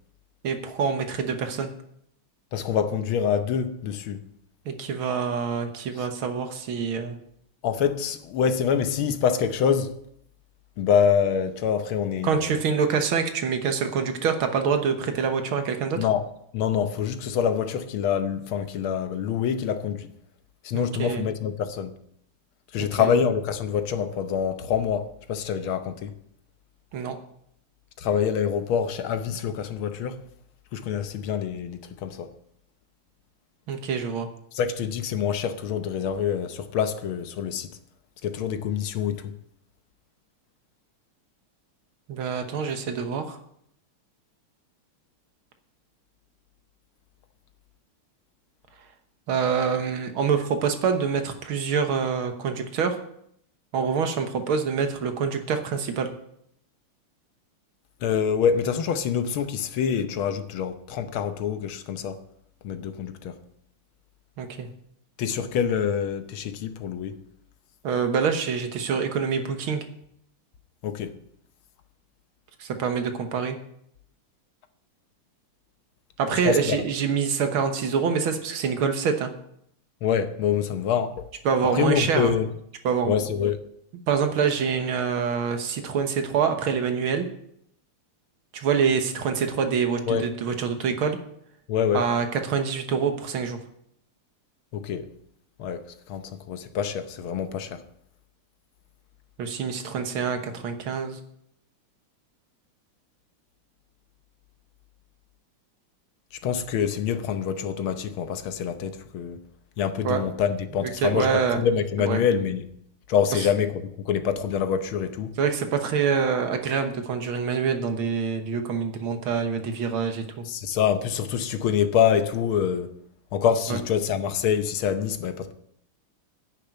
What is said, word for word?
Et pourquoi on mettrait deux personnes? Parce qu'on va conduire à deux dessus. Et qui va, qui va savoir si... euh, En fait, ouais, c'est vrai, mais s'il se passe quelque chose, bah, tu vois, après, on est. Quand tu fais une location et que tu mets qu'un seul conducteur, t'as pas le droit de prêter la voiture à quelqu'un d'autre? Non, non, non, faut juste que ce soit la voiture qu'il a, enfin, qu'il a louée, qu'il a conduit. Sinon, Ok, justement, faut mettre une autre personne. Parce que j'ai ok. travaillé en location de voiture moi, pendant trois mois. Je sais pas si je t'avais déjà raconté. Non. Je travaillais à l'aéroport chez Avis Location de voiture. Du coup, je connais assez bien les, les trucs comme ça. Ok, je vois. C'est ça que je te dis que c'est moins cher toujours de réserver euh, sur place que sur le site. Parce qu'il y a toujours des commissions et tout. Bah attends, j'essaie de voir. Euh, on me propose pas de mettre plusieurs euh, conducteurs. En revanche, on me propose de mettre le conducteur principal. Euh, ouais, mais de toute façon, je crois que c'est une option qui se fait et tu rajoutes genre trente quarante euros, quelque chose comme ça, pour mettre deux conducteurs. Ok. T'es sur quel. Euh, t'es chez qui pour louer? Euh, bah là, j'ai- j'étais sur Economy Booking, Ok. parce que ça permet de comparer. Je pense Après, que. j'ai j'ai mis cent quarante-six euros, mais ça, c'est parce que c'est une Golf sept, hein. Ouais, bon, ça me va, hein. Tu peux avoir Après, moins moi, je cher, hein. peux. Tu peux Ouais, avoir... c'est vrai. Par exemple, là, j'ai une euh, Citroën C trois, après elle est manuelle. Tu vois les Citroën C trois des vo- de, de- Ouais, de voitures d'auto-école ouais, ouais. à quatre-vingt-dix-huit euros pour cinq jours. Ok. Ouais, parce que quarante-cinq euros, c'est pas cher, c'est vraiment pas cher. Aussi une Citroën C un à quatre-vingt-quinze. Je pense que c'est mieux de prendre une voiture automatique, on va pas se casser la tête, vu que il y a un peu des Ouais. montagnes, des pentes. Ok, Enfin, moi, j'ai pas de ouais, problème avec le c'est vrai. manuel, mais tu vois, on sait jamais, quoi. On connaît pas trop bien la voiture et tout. C'est vrai que c'est pas très euh, agréable de conduire une manuelle dans des lieux comme des montagnes, où il y a des virages et tout. C'est ça, un peu surtout si tu connais pas et tout. euh, Encore si Ouais. tu vois, c'est à Marseille ou si c'est à Nice, bah, y a pas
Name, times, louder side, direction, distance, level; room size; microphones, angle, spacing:
voice 1, 0.4-1.7 4.7-7.2 12.2-16.1 20.7-21.2 23.0-23.1 26.9-27.2 33.7-34.3 42.1-43.4 49.3-53.0 53.7-56.1 64.4-64.7 67.8-69.8 72.6-73.6 76.2-79.3 81.5-82.4 82.8-83.2 84.1-87.3 88.5-91.2 91.9-93.6 99.4-101.2 110.0-110.2 110.8-111.6 112.1-112.2 113.3-113.5 115.4-120.5 123.7-123.8, right 6 dB, 70° right, 2.0 m, -26 dB
voice 2, 2.5-4.3 7.6-9.9 10.8-12.6 16.0-16.2 16.5-20.1 20.6-21.9 22.7-26.1 28.0-30.2 30.7-32.3 34.5-37.7 38.2-39.3 58.0-62.2 62.6-63.4 65.2-67.2 70.8-71.2 76.5-76.8 80.0-81.3 81.7-82.5 83.1-83.6 90.1-90.2 91.7-92.0 94.7-95.1 95.6-95.8 96.1-97.8 106.4-109.4 109.8-112.7 113.1-115.3 120.5-122.9 123.3-125.5, left 8 dB, 75° left, 1.7 m, -26 dB
10.0 x 6.7 x 9.1 m
omnidirectional pair, 2.4 m